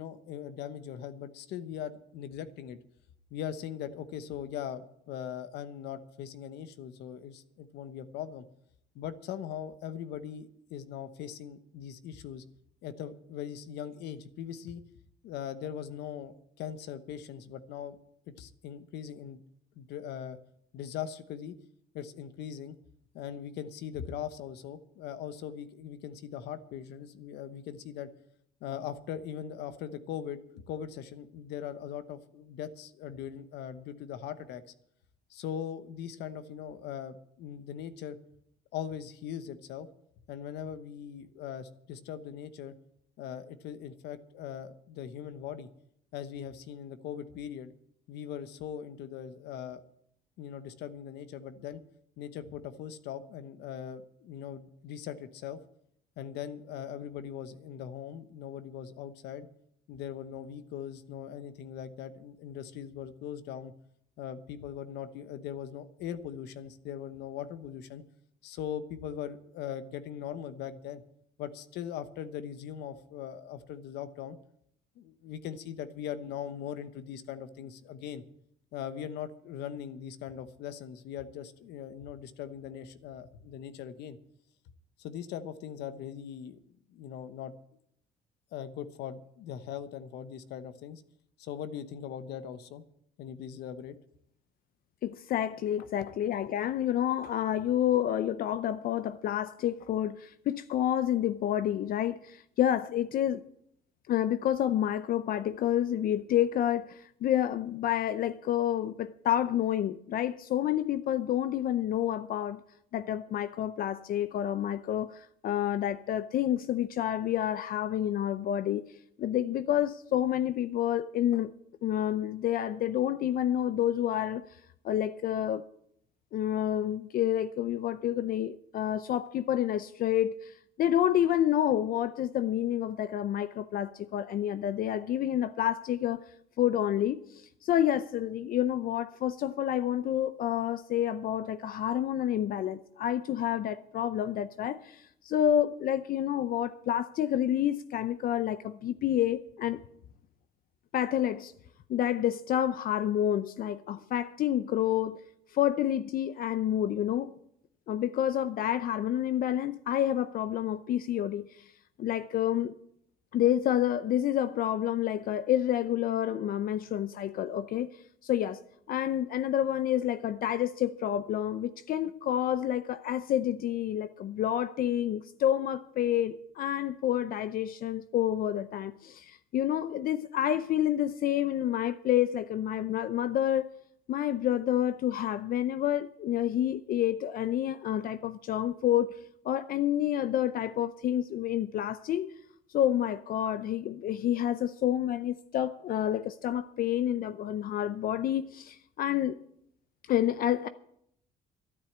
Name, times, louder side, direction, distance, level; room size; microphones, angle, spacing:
voice 1, 0.0-2.8 3.3-8.4 8.9-12.4 12.8-14.8 15.2-18.0 18.4-19.4 19.8-20.4 20.7-21.5 21.9-22.8 23.1-28.1 28.6-34.6 35.3-38.2 38.7-39.9 40.3-42.7 43.2-45.7 46.1-47.7 48.1-49.8 50.4-51.8 52.2-55.6 56.2-59.5 59.9-63.7 64.2-68.0 68.4-71.0 71.4-74.4 75.0-78.2 78.7-84.2 85.0-86.6 86.9-87.5 88.5-91.0 91.4-92.8 93.2-93.9, left 9 dB, 80° left, 1.0 m, -40 dB
voice 2, 95.0-103.4 104.1-112.6 112.9-118.8 119.2-121.5 121.8-124.5 124.8-125.6 126.3-136.2 136.6-149.8 150.9-151.5 151.9-155.2 155.5-157.3 157.9-161.6 162.0-162.8 163.3-167.9 168.2-168.6 168.9-183.7 184.1-189.1 189.4-192.3 192.7-199.4 200.1-200.7, left 11 dB, 60° left, 0.6 m, -29 dB
12.5 x 10.0 x 8.0 m
cardioid pair, 110°, 17 cm